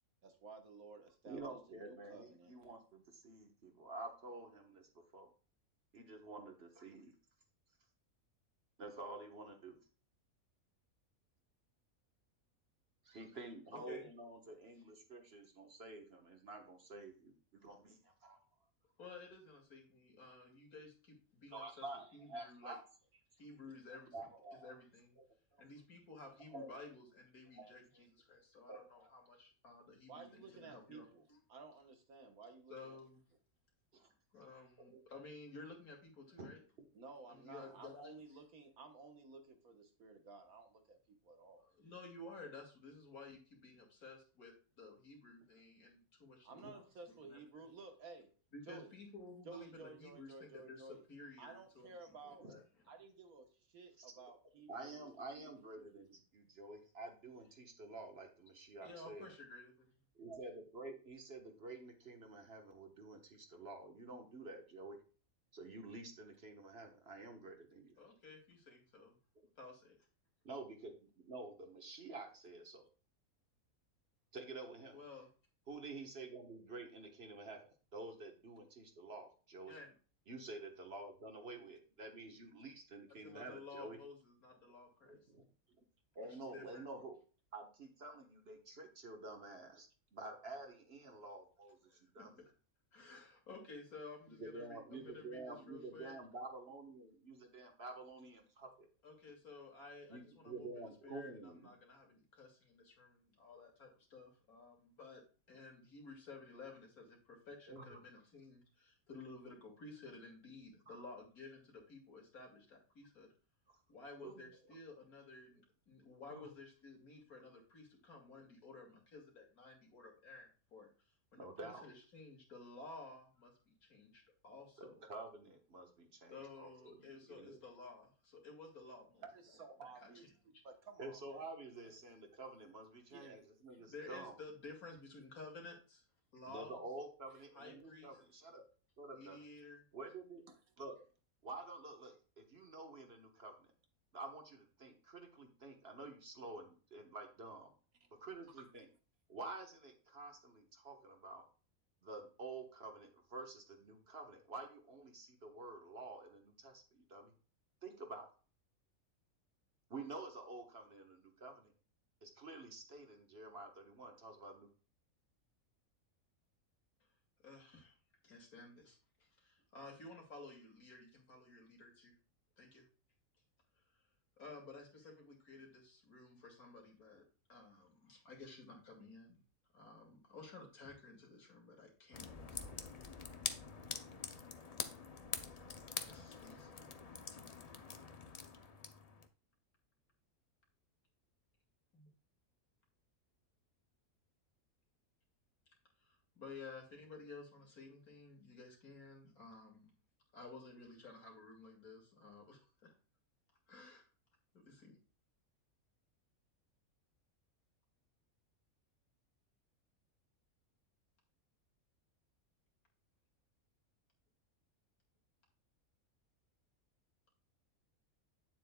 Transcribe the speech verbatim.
That's why the Lord established he don't care, man. Covenant. He, he wants to deceive people. I've told him this before. He just wanted to deceive. That's all he want to do. He think holding on to English scripture is going to save him. It's not going to save you. You're going to meet him. Well, it is going to save me. Uh, you guys keep being no, obsessed with Hebrew. Like, Hebrew is everything. Is everything. And these people have Hebrew Bibles, and they reject Jesus Christ. So I don't know how much uh, the Hebrew. Why are you looking at people? I don't understand. Why are you looking so, at um, I mean, you're looking at people too, right? No, I'm not. Yeah, I'm only looking. I'm only looking for the Spirit of God. I don't look at people at all. No, you are. That's this is why you keep being obsessed with the Hebrew thing and too much. I'm not obsessed with Hebrew. Look, hey, because Joey, people Joey, believe Joey, in the Hebrews think that they're Joey. superior. I don't to care about. I didn't give a shit about Hebrew. I am. I am greater than you, Joey. I do and teach the law like the Mashiach yeah, said. Yeah, of course you're greater than you. He said the great. He said the great in the kingdom of heaven will do and teach the law. You don't do that, Joey. So you least in the kingdom of heaven. I am greater than you. Okay, if you say so, I'll say it. No, because no, the Mashiach said so. Take it up with him. Well, who did he say going to be great in the kingdom of heaven? Those that do and teach the law, Joey. Yeah. You say that the law is done away with. That means you least in the kingdom of heaven, the law Joey. Of Moses, not the law of Christ. They know. They know. I keep telling you, they tricked your dumb ass by adding in law of Moses. You dummy. Okay, so I'm just gonna read, I'm gonna read this real quick. Damn Babylonian, use a damn Babylonian puppet. Okay, so I, I just want to move in the spirit, and I'm not gonna have any cussing in this room and all that type of stuff. Um, but in Hebrews seven eleven, it says, "If perfection could have been attained through the Levitical priesthood, and indeed the law given to the people established that priesthood, why was there still another? Why was there still need for another priest to come? One, the order of Melchizedek; nine, the order of Aaron. For when the priesthood is changed, the law must be changed also. The covenant must be changed so, also. It, so it's the law. So it was the law. That is so obvious. Like, come on. It's so obvious they're saying the covenant must be changed. Yeah. There dumb. is the difference between covenants, law, the old covenant, high priest, covenant. Shut up. Shut up. Mediator. Where did we look? Why don't look? Look. If you know we're in the new covenant, I want you to think critically. Think. I know you're slow and, and like dumb, but critically think. Why isn't it constantly talking about the old covenant versus the new covenant? Why do you only see the word law in the New Testament, you dummy? Think about it. We know it's an old covenant and a new covenant. It's clearly stated in Jeremiah thirty-one. It talks about new. Uh, can't stand this. Uh, if you want to follow your leader, you can follow your leader too. Thank you. Uh, but I specifically created this room for somebody that um, I guess she's not coming in. Um, I was trying to tag her into this room, but I can't. But yeah, if anybody else want to say anything, you guys can. Um, I wasn't really trying to have a room like this. Um, Let me see.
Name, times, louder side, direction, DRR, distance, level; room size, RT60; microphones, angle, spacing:
voice 1, 0.2-2.7 30.1-33.0 36.9-41.0 41.2-41.6 46.4-48.3 48.7-48.9 49.4-51.0 51.4-52.4 52.9-55.7 129.2-131.2 131.8-131.9 133.1-133.5 140.5-140.6 148.0-148.1 148.5-148.7, right 4 dB, 75° right, 5 dB, 1.7 m, -55 dB
voice 2, 1.2-5.3 5.9-7.1 8.8-9.8 13.0-17.3 17.6-18.4 21.5-22.8 24.1-24.7 25.2-25.3 26.5-26.7 27.6-28.1 28.7-29.1 33.9-34.1 34.8-35.0 36.4-36.5 36.8-36.9 52.4-52.6 54.0-54.1 54.7-59.3 60.1-65.0 65.5-68.0 70.4-72.9 74.3-75.0 75.7-79.7 80.3-84.0 85.0-85.4 86.1-87.2 87.5-92.4 94.3-98.9 100.1-101.7 107.7-108.0 110.9-111.0 114.2-114.5 116.3-116.5 121.3-121.8 124.8-127.6 131.0-134.3 136.5-138.6 139.0-139.4 139.9-140.4 140.8-141.0 141.4-143.7 144.1-147.7 148.2-148.9 149.3-151.4 152.0-157.3 157.8-158.3 159.9-161.7 162.2-164.7, right 2 dB, 45° right, 4 dB, 1.5 m, -50 dB
voice 3, 13.7-14.1 19.0-22.8 23.3-24.3 24.6-25.1 25.6-31.4 32.7-33.2 34.3-36.6 37.3-38.1 41.6-47.4 48.5-52.0 52.2-52.6 58.8-60.0 68.0-69.2 69.6-70.0 74.9-75.3 79.7-79.9 83.2-85.2 86.3-86.8 91.9-92.3 92.9-96.1 99.0-100.7 101.0-105.2 105.5-113.3 113.9-120.9 121.3-125.0 126.3-129.2 129.8-130.1 133.8-136.0 136.3-136.8 137.5-138.2 139.1-139.8 167.4-168.0 168.2-172.2 172.6-172.9 174.4-177.2 177.5-179.4 179.7-182.6 185.9-186.9 191.9-192.1 196.0-199.9 200.3-202.9 203.7-204.1 204.5-205.0, left 3 dB, 85° left, 1 dB, 2.7 m, -54 dB
sound 1, 182.1-189.3, left 5 dB, 50° left, 0.4 m, -46 dB
9.1 x 7.7 x 2.3 m, 0.37 s
omnidirectional pair, 1.5 m